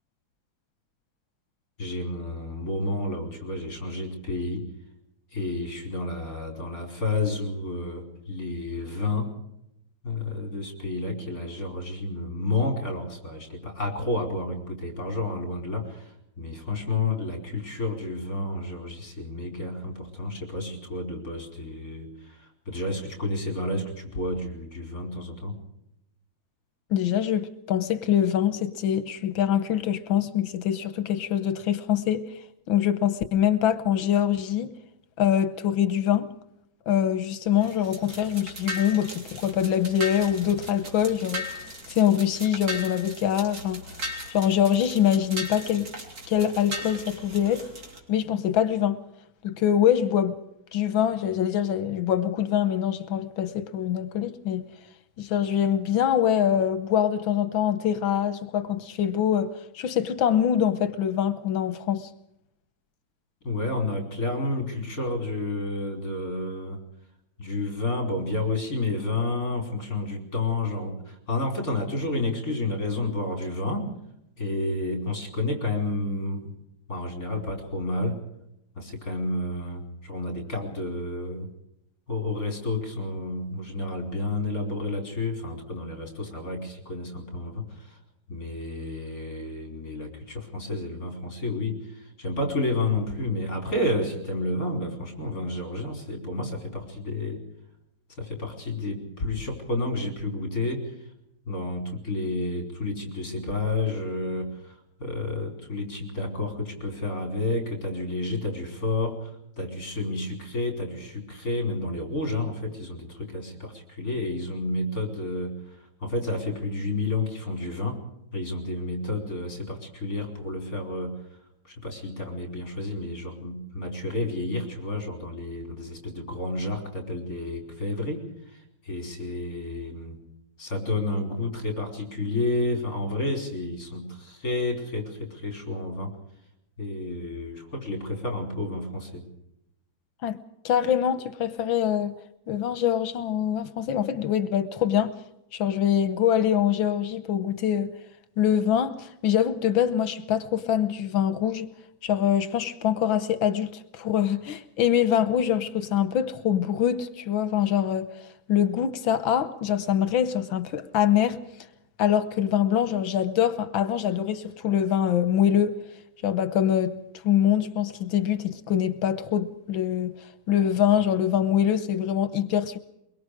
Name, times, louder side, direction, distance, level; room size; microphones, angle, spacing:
voice 1, 1.8-4.7 5.3-9.3 10.0-25.6 63.4-66.8 67.4-73.9 74.4-76.5 76.9-78.2 78.8-81.5 82.1-88.0 88.3-97.4 98.2-100.9 101.4-118.0 118.3-121.2 121.6-130.2 130.6-136.1 136.8-139.3, left 2 dB, 45° left, 5.1 m, -30 dB
voice 2, 26.9-32.2 32.7-34.7 35.2-36.3 36.9-41.5 41.9-43.9 44.3-45.9 46.3-47.7 48.1-49.0 49.4-50.4 50.7-54.7 55.2-62.1 140.2-140.4 140.6-142.1 142.5-145.1 145.5-147.9 148.4-151.7 152.0-158.1 158.5-161.4 162.0-165.8 166.2-167.0 167.2-170.1 170.5-172.8, left 10 dB, 85° left, 1.7 m, -24 dB
sound 1, 37.6-48.0, equal, 50° right, 3.9 m, -38 dB
23.5 x 23.0 x 4.9 m
omnidirectional pair, 2.1 m